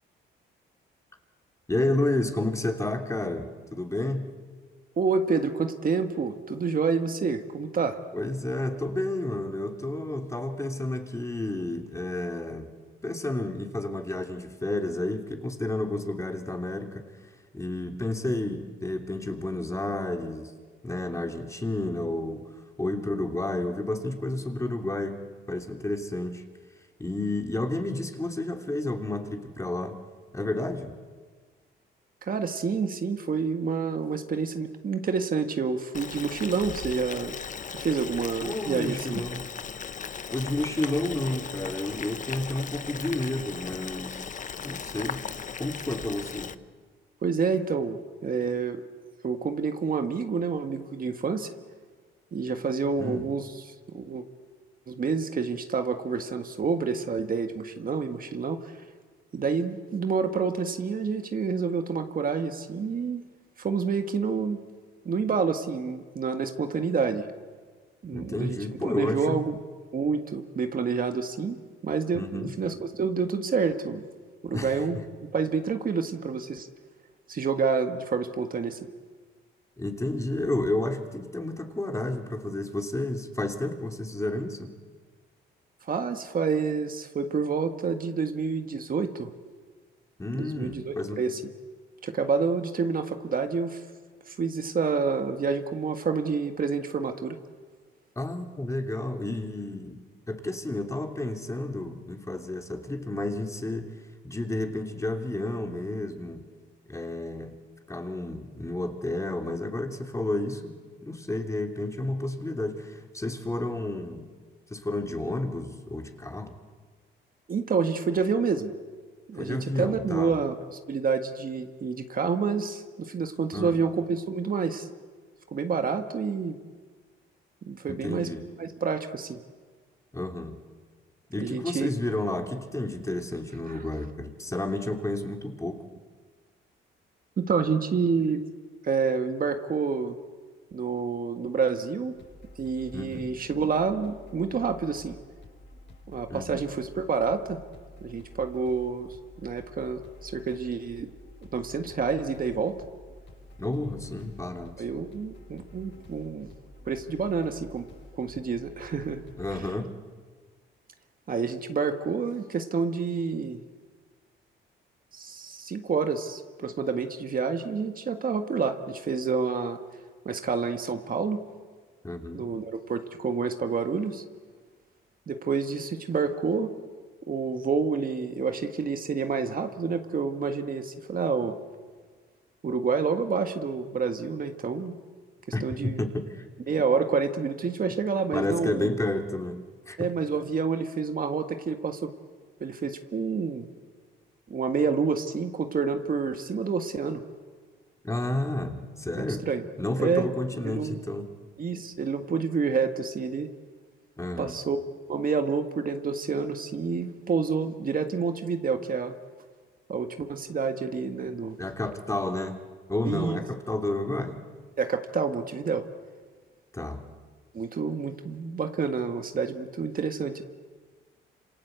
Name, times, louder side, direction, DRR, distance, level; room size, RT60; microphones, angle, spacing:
voice 1, 1.7-4.3 8.1-12.7 13.0-17.0 17.5-20.5 20.8-22.5 22.8-25.2 25.5-26.4 27.0-30.0 30.3-31.0 38.4-39.5 40.3-44.3 44.6-45.2 45.6-46.5 53.0-53.3 68.1-69.5 72.1-72.5 74.5-75.0 79.8-84.7 90.2-91.2 98.2-100.0 100.3-103.9 104.2-106.5 106.9-107.5 107.9-110.8 111.0-114.3 114.7-116.5 119.4-120.3 123.5-123.8 127.9-128.5 130.1-130.6 131.3-135.8 142.9-143.3 146.3-146.6 153.6-154.8 159.4-160.0 172.0-172.5 185.5-186.5 188.3-190.1 198.0-199.5 199.8-201.3 204.2-204.6 211.6-212.6 212.9-214.4 216.7-217.1, left 2 dB, 15° left, 4 dB, 3.0 m, -31 dB
voice 2, 5.0-8.0 32.2-37.4 37.7-39.2 47.2-48.8 49.2-51.5 52.3-54.3 54.9-58.8 59.3-63.2 63.6-64.6 65.1-67.3 68.0-68.6 68.8-69.5 69.9-71.6 71.8-74.0 74.4-75.0 75.3-76.7 77.3-78.8 85.8-89.3 90.3-91.4 92.0-93.8 94.3-97.4 117.5-118.7 119.3-120.6 120.9-124.9 125.5-126.6 127.6-128.3 128.6-129.4 131.4-131.9 133.7-133.8 137.4-138.5 138.8-140.2 140.7-142.1 142.6-145.2 146.1-147.6 148.0-151.1 151.5-152.8 154.8-156.5 156.9-157.9 158.2-159.2 161.3-163.6 165.1-169.8 170.3-171.4 172.3-174.2 175.3-176.7 177.3-181.6 182.6-184.9 185.6-186.0 186.7-188.9 190.0-192.1 192.6-193.7 194.5-197.2 199.2-199.7 200.0-200.3 200.7-201.0 201.6-203.5 204.4-204.8 205.1-209.1 209.9-211.6 213.0-213.4 214.8-215.9 217.5-220.4, right 5 dB, 45° right, 7 dB, 1.7 m, -28 dB
Boiling, 35.9-46.6, left 6 dB, 40° left, 1.0 m, -37 dB
sound 1, 142.1-159.7, left 1 dB, 65° left, 7.4 m, -50 dB
27.0 x 27.0 x 8.2 m, 1.5 s
cardioid pair, 90°, 20 cm